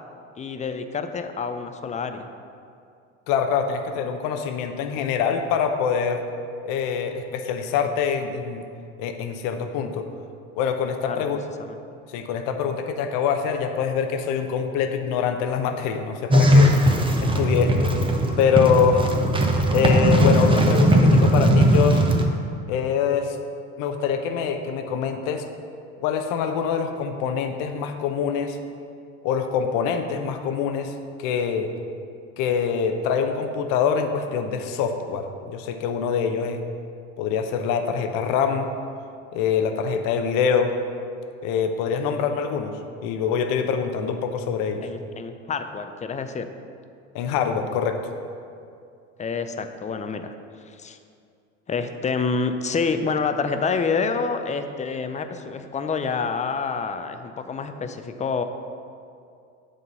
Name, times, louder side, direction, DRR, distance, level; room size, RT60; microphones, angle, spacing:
voice 1, 0.4-2.3 11.0-11.2 11.6-11.8 44.8-46.5 49.2-50.3 50.6-51.0 51.7-58.4, left 5 dB, 20° left, 8 dB, 0.5 m, -27 dB
voice 2, 3.3-6.2 6.7-8.6 9.0-10.1 10.6-11.4 12.1-16.7 17.2-17.9 18.4-19.2 19.7-22.1 22.7-23.4 23.8-25.4 26.0-28.6 29.2-30.9 31.2-31.7 32.4-36.6 37.2-38.7 39.3-40.7 41.4-42.8 43.0-44.9 47.1-48.0, left 7 dB, 65° left, 6 dB, 0.8 m, -24 dB
sound 1, 16.3-22.3, equal, 15° right, 0.8 m, -18 dB
8.4 x 3.8 x 5.5 m, 2.4 s
hypercardioid pair, 80°, 36 cm